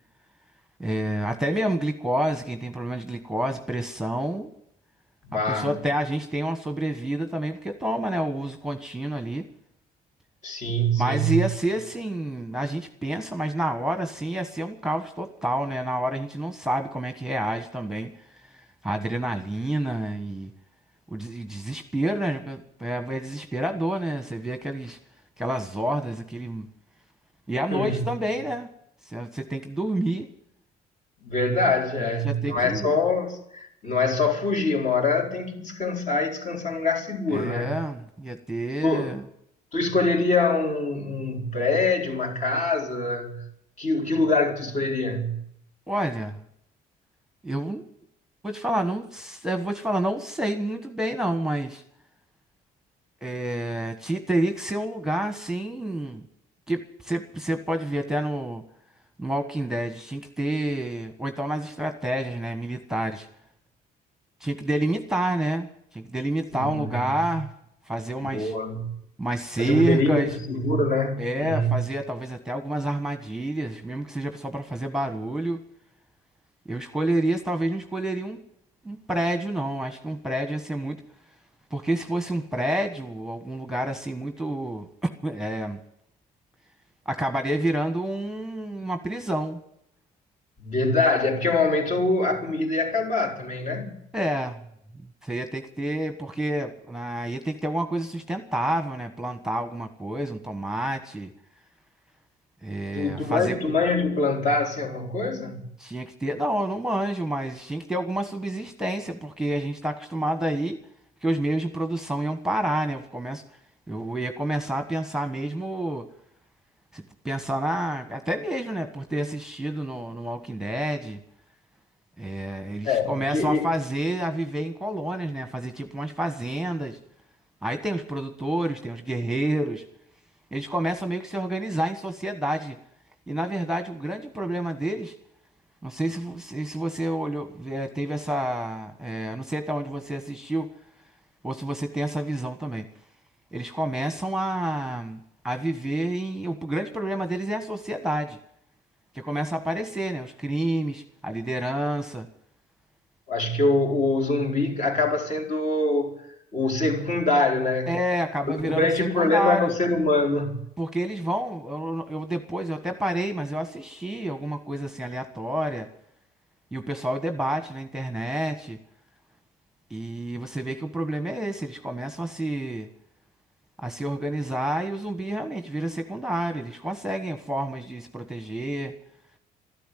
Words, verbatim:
É, até mesmo glicose, quem tem problema de glicose, pressão, a pessoa Ah, até a gente tem uma sobrevida também porque toma, né, o uso contínuo ali. sim, Mas sim. ia ser assim, a gente pensa, mas na hora assim ia ser um caos total, né? Na hora a gente não sabe como é que reage também a adrenalina e o des- e desespero, né? É, é desesperador, né? Você vê aqueles, aquelas hordas, aquele. E à noite também, né? Você você tem que dormir, Verdade, já é. tem Não é que. só, não é só fugir, uma hora tem que descansar e descansar num lugar seguro, né? É, ia ter. Tu, tu escolheria um, um prédio, uma casa? Que, que lugar que tu escolheria? Olha, eu vou te falar, não, eu vou te falar, não sei muito bem não, mas. É, te- teria que ser um lugar assim que você você pode ver até no, no Walking Dead, tinha que ter, ou então nas estratégias, né, militares, tinha que delimitar, né? Tinha que delimitar um Sim, lugar, fazer umas, boa. umas Fazer um perímetro cercas, seguro, né? é, Uhum. fazer talvez até algumas armadilhas, mesmo que seja só para fazer barulho. Eu escolheria, talvez não escolheria um, um prédio, não. Acho que um prédio ia ser muito. Porque se fosse um prédio, algum lugar assim muito. é, acabaria virando um- uma prisão. Verdade, é porque um momento a comida ia acabar também, né? É, você ia ter que ter, porque aí tem que ter alguma coisa sustentável, né? Plantar alguma coisa, um tomate, Tu, é, tu manja, tu fazer. manja de plantar assim alguma coisa? Tinha que ter, não, eu não manjo, mas tinha que ter alguma subsistência, porque a gente está acostumado aí que os meios de produção iam parar, né? Eu começo, eu ia começar a pensar mesmo. Se pensar na. Até mesmo, né? Por ter assistido no, no Walking Dead, é, eles É, porque começam a fazer, a viver em colônias, né? Fazer tipo umas fazendas. Aí tem os produtores, tem os guerreiros. Eles começam meio que se organizar em sociedade. E na verdade o grande problema deles, não sei se, vo- se se você olhou, é, teve essa. É, não sei até onde você assistiu, ou se você tem essa visão também. Eles começam a, a viver em. O grande problema deles é a sociedade. Que começa a aparecer, né? Os crimes, a liderança. acho que o, o zumbi acaba sendo o secundário, né? É, acaba O virando grande problema é o secundário. ser humano. Porque eles vão. Eu, eu depois, eu até parei, mas eu assisti alguma coisa assim aleatória. E o pessoal debate na internet. E você vê que o problema é esse. Eles começam a se, a se organizar e o zumbi realmente vira secundário. Eles conseguem formas de se proteger.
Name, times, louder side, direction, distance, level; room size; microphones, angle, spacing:
voice 1, 0.8-4.5 5.3-9.4 11.0-20.5 21.1-25.0 25.4-26.7 27.5-28.7 29.0-30.3 32.0-33.0 37.3-39.2 45.9-46.4 47.4-47.9 48.4-51.8 53.2-56.2 56.7-58.6 59.2-63.3 64.4-67.5 67.9-68.5 69.2-70.4 71.2-75.6 76.7-78.4 78.8-81.0 81.7-85.8 87.0-89.6 94.1-94.6 95.2-101.3 102.6-103.6 105.8-110.8 111.2-113.4 113.9-116.0 116.9-121.2 122.2-127.0 127.6-129.8 130.5-132.8 133.3-135.1 135.8-140.7 141.4-142.9 143.5-145.2 145.4-148.4 149.1-152.3 157.9-159.7 160.8-165.9 166.7-168.8 169.9-172.9 173.8-178.9, right 1 dB, 5° right, 1.4 m, -29 dB
voice 2, 5.2-5.7 10.4-11.5 27.7-28.0 31.2-37.7 38.8-39.1 39.7-43.4 43.8-45.4 66.6-67.1 68.3-68.9 69.6-71.7 90.6-93.9 102.9-105.6 122.8-123.7 153.3-156.1 156.5-157.9 158.5-160.6, left 2 dB, 45° left, 4.0 m, -24 dB
13.5 x 11.5 x 9.2 m
cardioid pair, 110°, 17 cm